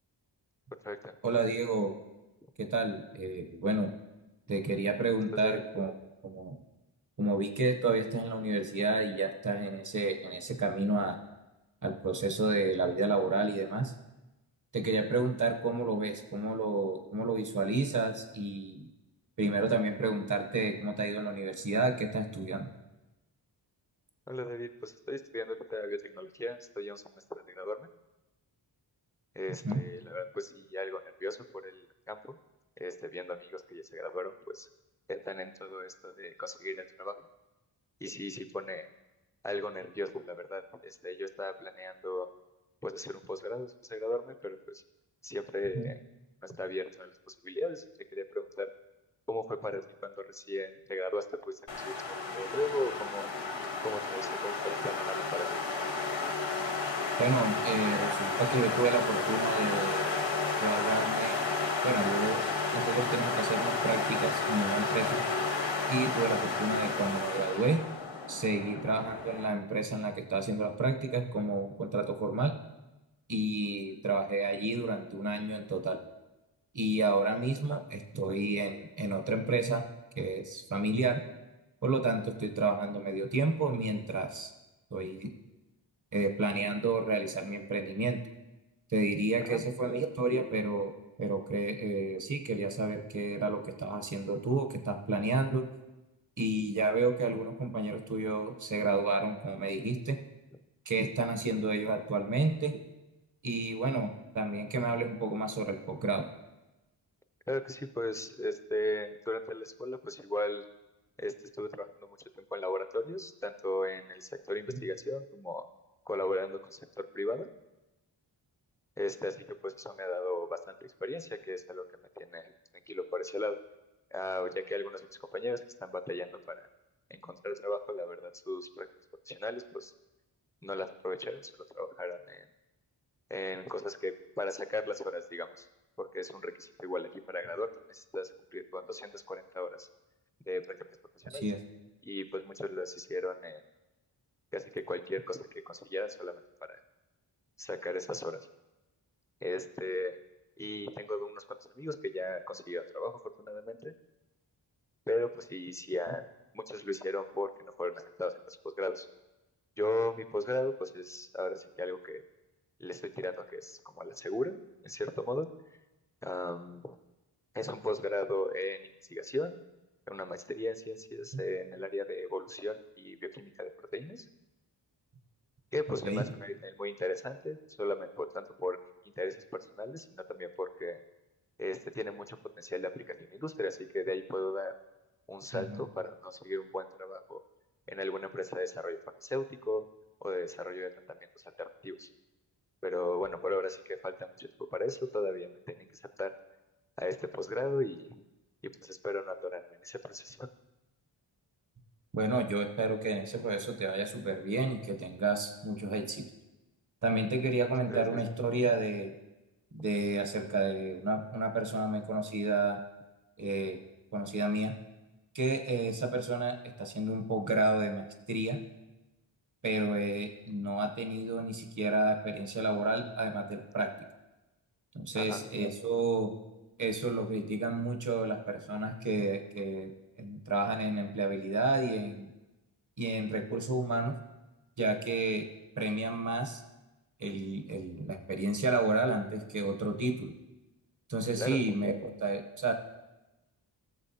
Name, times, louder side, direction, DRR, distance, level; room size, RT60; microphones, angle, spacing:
voice 1, 1.2-1.9 2.6-3.9 4.5-5.9 6.2-6.6 7.2-11.2 11.8-13.9 14.7-18.9 19.4-22.7 29.6-29.8 45.7-45.9 57.2-60.1 60.6-61.4 61.8-62.4 62.7-65.2 65.9-67.8 68.3-72.5 73.3-76.0 76.7-79.8 80.2-81.2 81.8-84.5 84.9-85.3 86.1-88.2 88.9-90.9 91.2-95.7 96.4-100.2 100.9-102.8 103.4-106.2 114.7-114.8 141.3-141.6 171.3-171.4 176.0-176.2 185.5-185.8 202.1-206.3 207.0-209.1 209.7-212.8 213.4-213.8 214.1-214.7 215.3-218.6 219.6-223.9 224.9-226.3 226.8-229.9 230.2-232.3 233.0-234.2 234.8-235.5 235.8-236.6 237.2-240.3 241.1-242.7, right 3 dB, 45° right, 6 dB, 0.9 m, -31 dB
voice 2, 5.1-5.6 24.3-27.9 29.4-31.4 31.6-32.4 32.8-34.7 35.1-37.2 38.0-38.9 39.4-42.3 42.8-44.8 45.2-46.0 46.4-47.8 48.1-48.7 49.3-53.3 53.8-55.5 77.7-77.8 89.4-89.9 107.5-110.6 111.2-115.7 116.1-117.5 119.0-120.7 121.0-121.8 122.2-122.5 122.9-123.6 124.1-126.7 127.1-128.9 129.3-129.9 130.6-132.4 133.3-135.7 136.0-139.9 140.5-140.8 141.2-141.4 142.0-143.6 144.5-146.4 147.6-148.4 149.4-150.2 150.6-151.4 151.8-153.9 155.1-156.2 156.5-159.1 159.8-162.2 162.8-164.6 164.8-165.5 166.2-167.0 167.5-169.6 170.1-174.3 175.7-178.8 179.2-181.0 181.6-184.7 185.3-187.4 187.9-189.8 190.2-190.9 191.4-192.1 192.8-196.3 197.0-198.2 198.8-200.5 207.9-208.2 225.1-225.5 241.4-241.6, left 1 dB, 5° left, 9 dB, 0.4 m, -37 dB
FX - cisterna abastecimiento, 51.7-69.4, left 4 dB, 85° left, 1.1 m, -32 dB
15.0 x 7.1 x 2.8 m, 1.0 s
wide cardioid pair, 100°, 45 cm